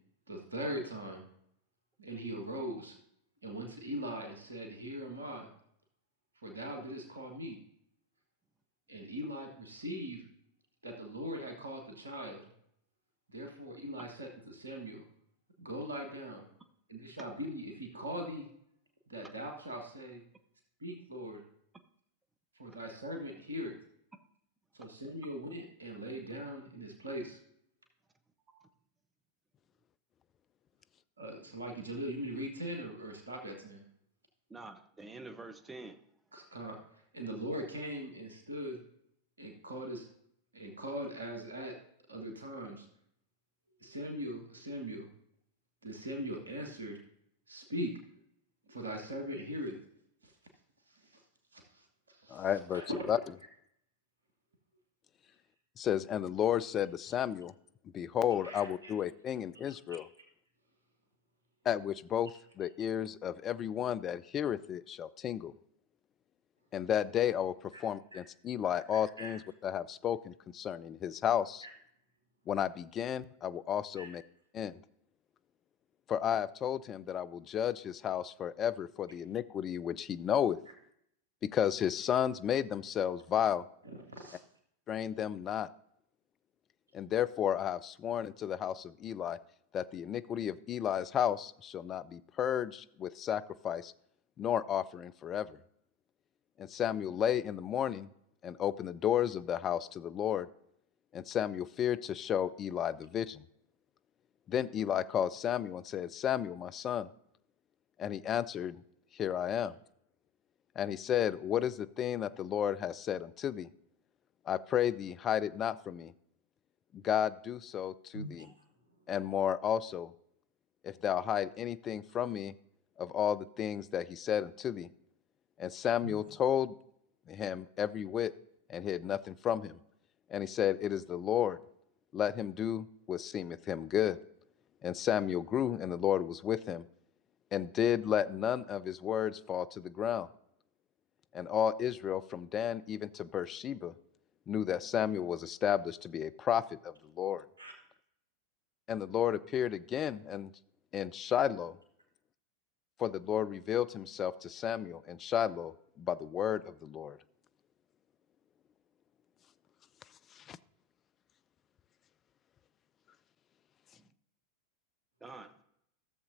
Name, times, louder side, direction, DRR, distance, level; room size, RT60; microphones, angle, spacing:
voice 1, 0.3-1.2 2.0-2.9 3.4-5.5 6.4-7.6 8.9-10.2 10.8-12.4 13.3-15.0 15.6-16.4 16.9-18.5 19.1-20.2 20.8-21.4 22.5-23.7 24.7-27.4 31.2-33.8 36.3-36.8 37.1-38.8 39.4-40.1 40.5-41.7 42.1-42.9 43.8-45.1 45.8-47.0 47.5-47.9 48.7-49.8 50.2-50.3 50.9-51.2 51.5-53.1 58.4-58.9 59.9-60.0 67.7-67.8 68.1-68.2 68.9-69.3 71.6-71.7 74.0-74.1 83.9-84.4 118.1-118.5 126.0-126.1 147.6-147.7, equal, 75° right, 3 dB, 1.2 m, -41 dB
voice 2, 34.5-36.0 163.9-164.1 165.2-165.5, right 3 dB, 10° right, 7 dB, 0.7 m, -48 dB
voice 3, 52.3-52.8 53.1-53.2 55.8-57.5 57.9-60.1 61.7-62.3 62.6-65.5 66.7-71.7 72.5-74.2 74.5-74.8 76.1-80.6 81.4-83.6 84.9-85.7 86.9-89.4 89.7-93.9 94.4-95.6 96.6-98.1 98.4-100.5 101.1-103.4 104.5-107.1 108.0-108.8 109.1-109.7 110.8-113.7 114.5-116.1 116.9-118.5 119.1-120.1 120.8-122.5 123.0-124.9 125.6-126.7 127.3-128.3 128.7-129.8 130.3-131.6 132.1-134.2 134.8-136.8 137.5-140.3 141.3-143.9 144.5-147.5 148.9-150.5 150.9-151.8 153.0-157.2 160.3-160.6, left 9 dB, 30° left, 15 dB, 0.3 m, -33 dB
14.0 x 7.0 x 2.6 m, 0.72 s
figure-of-eight pair, 90°, 0 cm